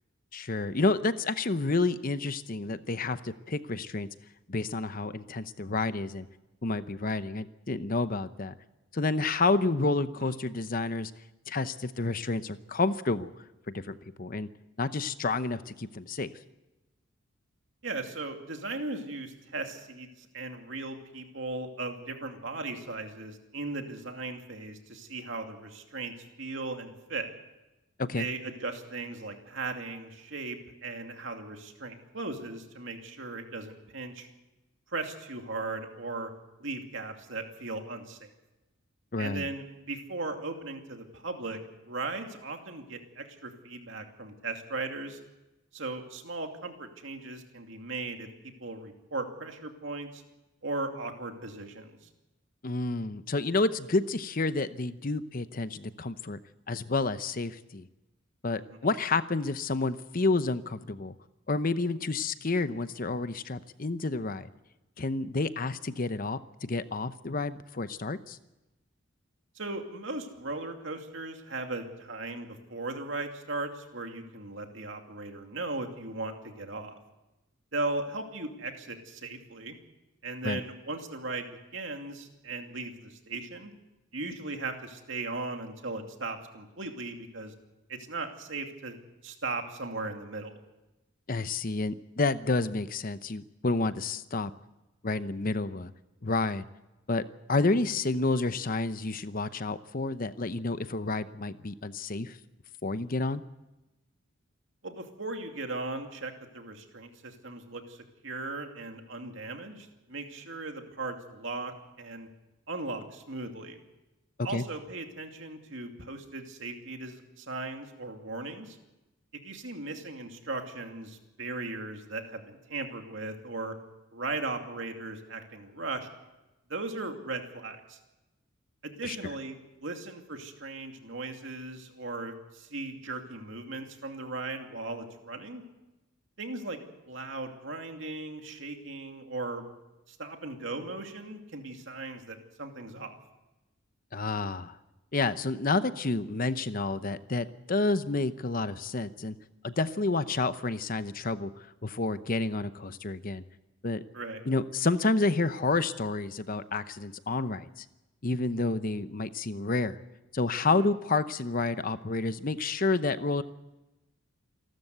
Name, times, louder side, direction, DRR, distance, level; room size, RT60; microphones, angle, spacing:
voice 1, 0.3-4.1 4.5-6.3 6.6-8.5 8.9-11.1 11.5-13.3 13.7-14.5 14.8-16.3 28.0-28.3 39.1-39.5 52.6-56.4 56.7-57.9 58.4-61.1 61.5-64.5 65.0-66.4 66.7-68.4 80.4-80.6 91.3-94.5 95.0-95.9 96.2-96.6 97.1-97.2 97.5-102.4 102.8-103.4 114.4-114.6 129.0-129.3 144.1-144.8 145.1-149.4 149.6-153.4 153.8-154.0 154.5-157.8 158.2-160.0 160.3-163.4, left 3 dB, 45° left, 13 dB, 0.8 m, -29 dB
voice 2, 17.8-27.3 28.2-34.3 34.9-36.3 36.6-38.3 39.2-41.6 41.8-45.2 45.7-50.2 50.6-52.0 58.5-58.8 69.6-76.9 77.7-79.7 80.2-83.7 84.1-87.5 87.9-89.0 89.2-90.6 104.8-111.7 112.0-112.3 112.7-113.8 114.4-118.8 119.4-123.8 124.1-126.1 126.7-128.0 128.8-135.6 136.4-136.8 137.1-139.7 140.1-143.2 154.1-154.4 160.6-160.8, right 3 dB, 60° right, 4 dB, 2.6 m, -37 dB
27.0 x 13.0 x 8.1 m, 1.0 s
head